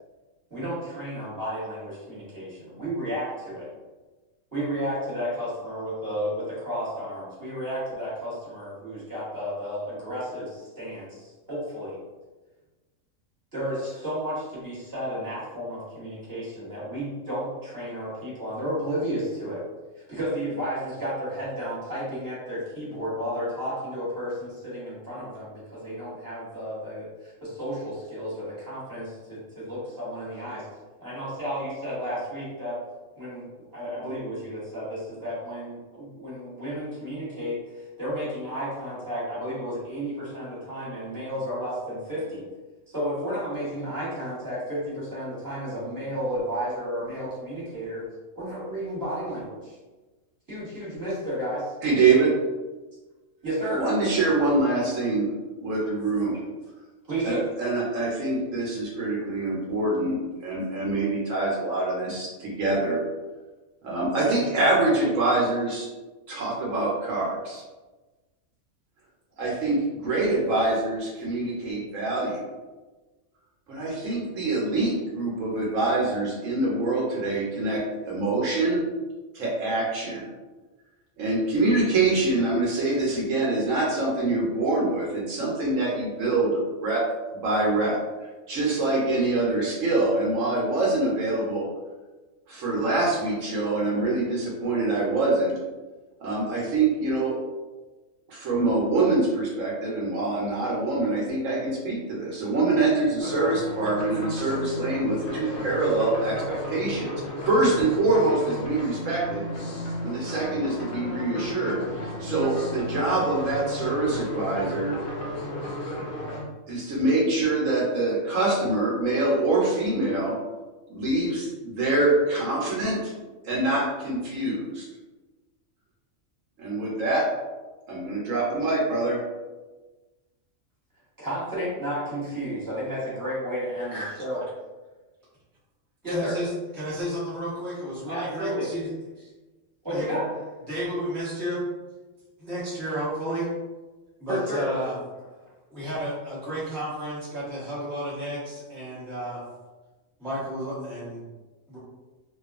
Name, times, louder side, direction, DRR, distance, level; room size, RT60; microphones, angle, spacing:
voice 1, 0.5-3.7 4.5-12.0 13.5-19.6 19.9-30.7 31.0-32.8 33.2-42.5 42.9-48.0 48.3-49.8 50.5-51.7 53.4-53.8 57.1-57.4 57.8-57.9 131.2-134.4 136.0-136.4 138.1-138.7 139.8-140.3 144.3-144.7, equal, 15° right, -10 dB, 1.2 m, -32 dB
voice 2, 51.8-52.4 53.7-56.4 57.2-63.0 63.8-65.9 66.3-67.6 69.4-72.5 73.7-78.8 79.3-80.3 81.2-88.0 88.5-91.7 92.5-95.6 96.2-97.4 98.3-107.1 107.5-109.5 110.0-115.0 116.7-120.4 120.9-123.1 123.4-124.9 126.6-127.3 127.9-129.3, right 2 dB, 75° right, -4 dB, 1.0 m, -25 dB
sound 1, 103.2-116.4, left 1 dB, 85° left, 1.1 m, -34 dB
voice 3, 136.1-138.9 139.2-139.3 139.9-140.1 140.7-141.7 142.4-143.5 144.2-145.0 145.7-149.4 150.2-151.2 151.7-151.8, equal, ahead, -10 dB, 0.5 m, -32 dB
2.6 x 2.3 x 2.4 m, 1.2 s
omnidirectional pair, 1.4 m